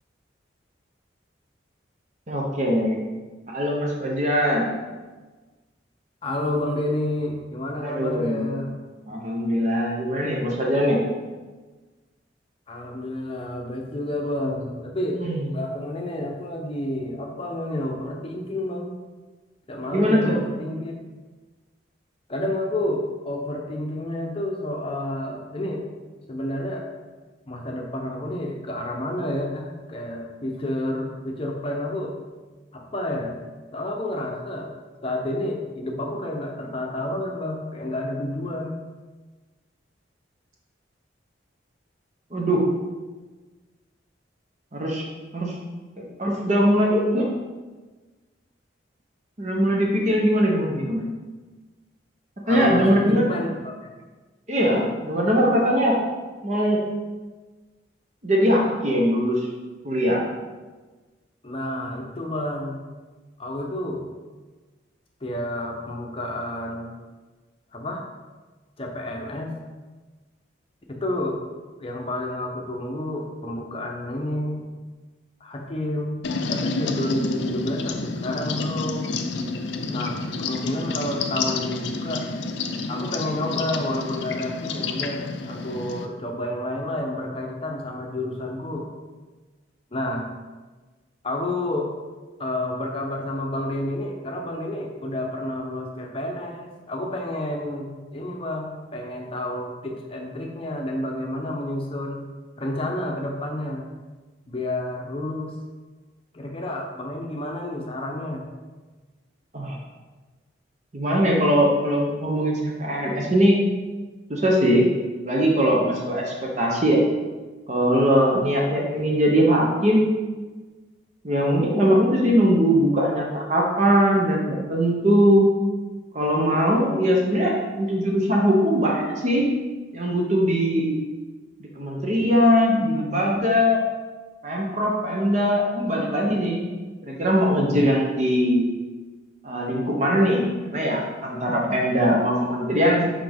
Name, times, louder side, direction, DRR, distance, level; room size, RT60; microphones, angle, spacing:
voice 1, 2.3-3.0 3.5-4.7 7.8-8.5 9.1-11.0 14.4-14.5 15.2-15.5 19.9-20.4 42.3-42.6 44.7-45.0 45.3-45.5 46.0-47.3 49.4-51.0 52.5-53.3 54.5-56.0 56.4-56.8 58.2-59.4 59.8-60.2 109.5-109.8 110.9-113.6 114.3-114.9 115.2-117.0 117.7-120.1 121.2-125.5 126.1-129.4 129.9-131.0 131.6-133.8 134.4-136.6 137.0-138.7 139.4-143.1, equal, 35° right, -1 dB, 0.8 m, -21 dB
voice 2, 6.2-8.8 12.7-15.2 15.5-19.0 19.7-21.0 22.3-25.9 26.3-26.9 27.5-32.2 32.7-33.4 33.7-34.7 35.0-38.8 52.5-53.7 61.4-62.8 63.4-64.0 65.2-66.9 67.7-68.0 68.8-69.5 70.9-71.4 71.8-74.7 75.4-76.2 76.5-79.1 79.9-82.3 82.9-88.9 89.9-90.3 91.2-91.9 92.4-102.3 102.6-103.9 104.5-105.6 106.3-108.5, left 1 dB, 30° left, 1 dB, 0.7 m, -30 dB
sound 1, 76.2-86.1, left 3 dB, 70° left, 0.4 m, -29 dB
5.7 x 5.1 x 3.5 m, 1.3 s
head